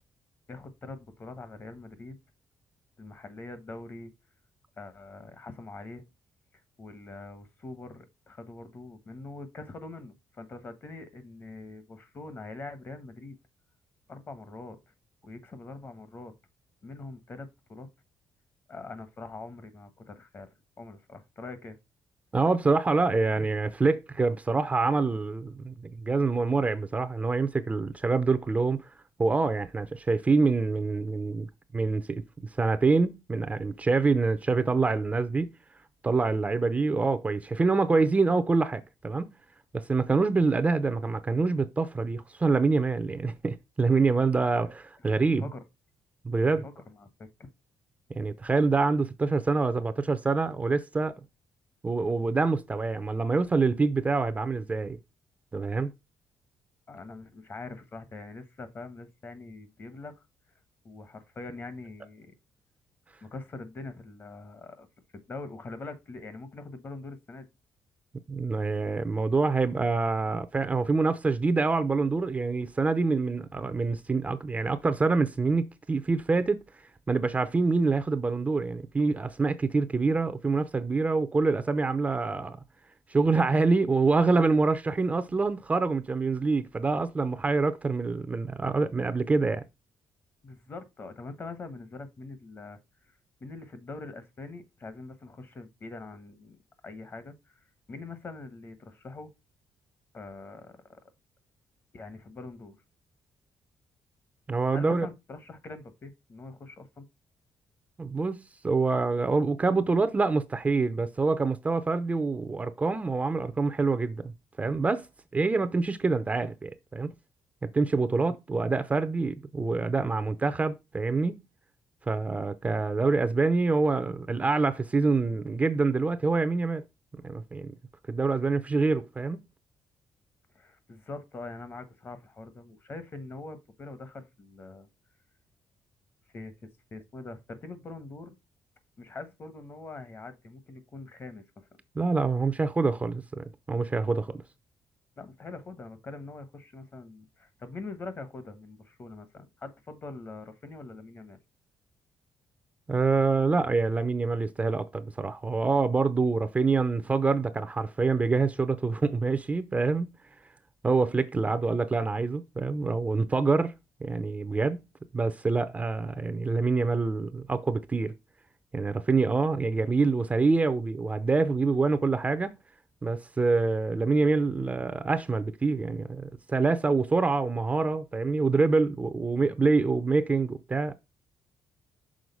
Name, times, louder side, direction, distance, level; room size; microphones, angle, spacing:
voice 1, 0.5-2.2 3.0-4.1 4.8-6.0 6.8-13.4 14.1-14.8 15.2-16.3 16.8-17.9 18.7-21.8 45.0-45.1 45.4-45.6 46.4-47.5 56.9-60.2 60.8-62.3 63.2-64.9 65.1-67.5 90.4-92.8 93.4-96.6 96.8-97.4 97.9-99.3 100.1-101.0 101.9-102.8 104.7-107.1 130.5-134.9 136.3-136.5 136.9-138.3 139.0-141.7 145.2-151.4, left 3 dB, 40° left, 1.2 m, -43 dB
voice 2, 22.3-28.8 29.2-31.5 31.7-32.2 32.6-35.5 36.0-39.3 39.7-45.5 46.2-46.7 48.1-51.2 51.8-55.0 55.5-55.9 68.3-76.6 77.1-82.6 83.1-89.6 104.5-105.1 108.0-114.3 114.6-115.1 115.3-117.1 117.6-121.4 122.1-126.8 127.2-127.8 128.1-129.4 142.0-144.4 152.9-160.1 160.8-163.7 164.0-164.8 165.1-168.1 168.7-172.6 173.0-180.9, right 4 dB, 25° right, 0.6 m, -26 dB
6.4 x 3.9 x 5.3 m
cardioid pair, 105°, 6 cm